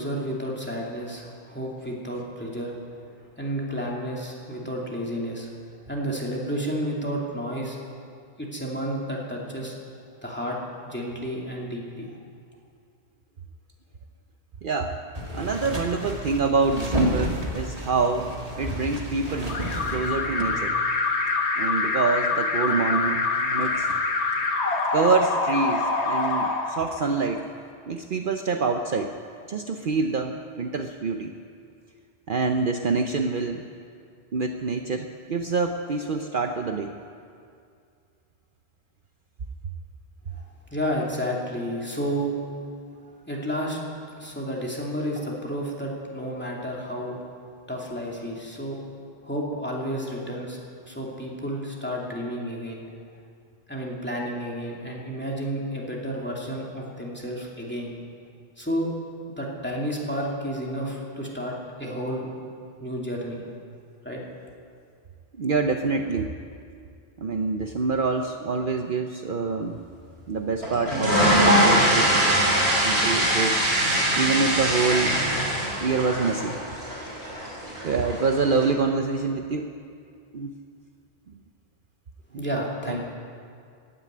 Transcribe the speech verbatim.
Pleasure without sadness, hope without pressure, and calmness without laziness, and the celebration without noise. It's a month that touches the heart gently and deeply. Yeah, another wonderful thing about December is how it brings people closer to nature. And because the cold morning makes covers trees and soft sunlight makes people step outside just to feel the winter's beauty. And this connection will with nature gives a peaceful start to the day. Yeah, exactly. So, at last, so the December is the proof that no matter how tough life is, so hope always returns. So people start dreaming again. I mean, planning again and imagining a better version of themselves again. So the tiny spark is enough to start a whole new journey, right? Yeah, definitely. I mean, December also always gives um the best part is it feels good, even if the whole year was messy. Yeah, it was a lovely conversation with you. Yeah, thank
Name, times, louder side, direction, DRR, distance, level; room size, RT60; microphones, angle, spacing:
voice 1, 0.0-2.7 3.4-5.5 5.9-7.8 8.4-9.8 10.2-10.6 10.9-12.2 40.3-42.4 43.3-43.8 44.2-47.2 47.7-48.8 49.2-52.8 53.7-57.9 58.6-58.9 59.3-62.3 62.8-63.4 64.0-64.2 82.4-83.0, equal, 10° left, -3 dB, 2.7 m, -31 dB
voice 2, 14.6-15.0 15.3-18.3 18.6-19.6 19.9-20.7 21.6-23.9 24.9-27.4 27.9-29.1 29.5-31.3 32.3-33.6 34.3-36.9 65.4-66.3 67.2-69.8 70.3-72.3 72.8-73.6 74.2-75.2 75.8-76.6 77.8-79.7 80.3-80.5 82.3-82.4 82.9-83.0, right 4 dB, 55° right, 5 dB, 0.9 m, -26 dB
sound 1, 15.1-20.6, equal, 35° right, 2.0 m, -31 dB
Alarm, 19.5-27.4, left 3 dB, 90° left, 1.6 m, -25 dB
sound 2, 70.6-78.7, equal, 70° right, 5.7 m, -22 dB
15.0 x 10.0 x 9.4 m, 2.3 s
omnidirectional pair, 1.1 m